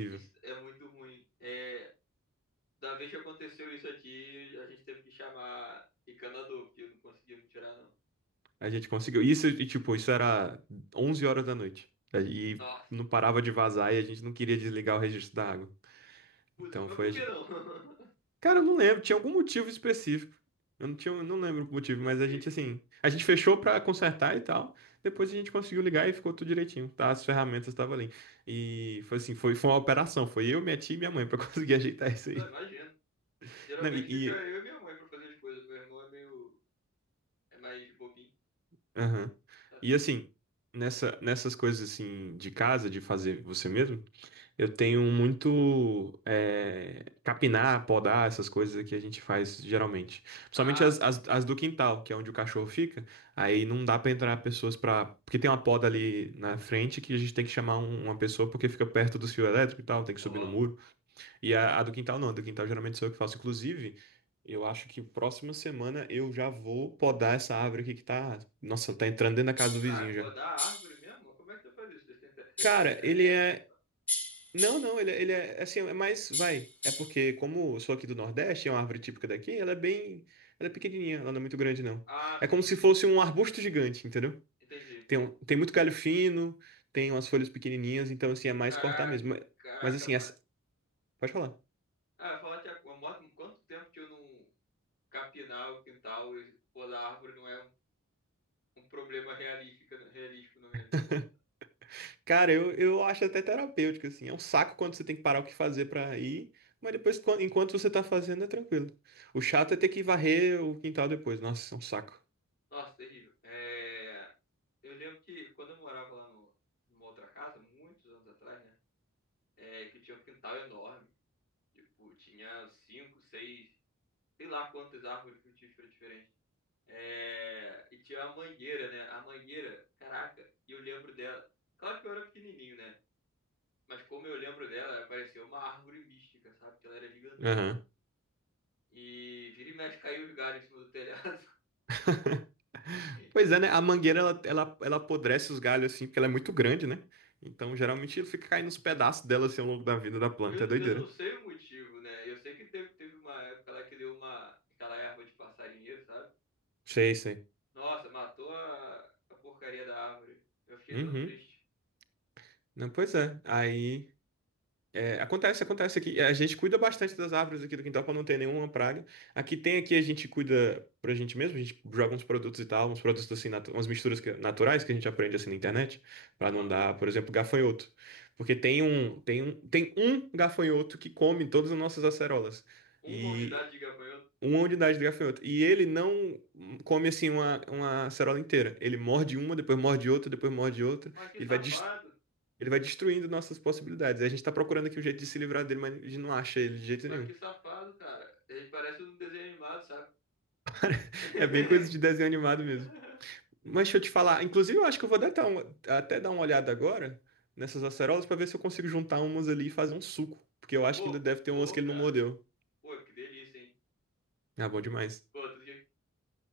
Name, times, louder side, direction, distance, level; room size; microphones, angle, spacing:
voice 1, 0.0-1.9 2.8-5.8 6.2-7.9 12.6-12.9 16.6-18.1 22.0-22.4 32.3-32.9 33.7-36.5 37.5-38.3 39.7-39.8 50.5-51.1 60.2-60.5 69.8-72.3 72.7-73.3 82.1-82.6 84.7-85.0 88.7-89.1 89.6-90.3 92.2-94.5 95.1-97.6 98.9-101.0 112.7-114.3 114.8-116.5 116.9-118.7 119.6-121.0 122.0-123.7 124.4-126.2 126.9-130.3 130.7-131.4 131.8-132.9 133.9-136.3 136.6-137.6 138.9-141.5 143.1-143.3 150.5-154.5 154.8-156.2 157.7-159.0 159.4-160.4 160.7-161.6 176.4-176.7 183.0-184.2 191.2-192.0 197.1-200.0 201.2-201.9 202.5-203.2 211.0-211.1 211.5-212.0 212.8-213.7 215.3-215.8, left 2 dB, 45° left, 4.8 m, -43 dB
voice 2, 8.6-11.8 12.1-12.6 12.9-15.7 16.7-17.2 18.4-20.2 20.8-24.7 25.2-32.4 33.4-34.3 39.0-40.2 40.7-60.7 61.2-63.9 64.5-70.2 72.6-73.6 74.5-80.2 80.6-82.0 82.5-84.3 85.1-86.5 86.9-89.3 89.8-90.2 91.2-91.5 100.7-101.2 101.9-106.5 106.8-108.9 109.2-112.0 137.4-137.8 141.9-142.4 142.7-147.0 147.6-151.0 156.9-157.4 160.9-161.3 162.8-164.0 164.9-182.6 183.1-183.5 184.4-191.1 191.4-191.8 192.6-197.3 200.7-202.9 203.2-203.4 203.6-207.1 207.6-210.3 210.7-212.3 214.6-215.2, right 3 dB, 45° right, 0.8 m, -30 dB
sound 1, 69.6-69.9 70.6-70.9 72.6-72.9 74.1-75.0 76.3-77.2, left 2 dB, 5° left, 0.8 m, -34 dB
16.5 x 6.6 x 3.0 m
head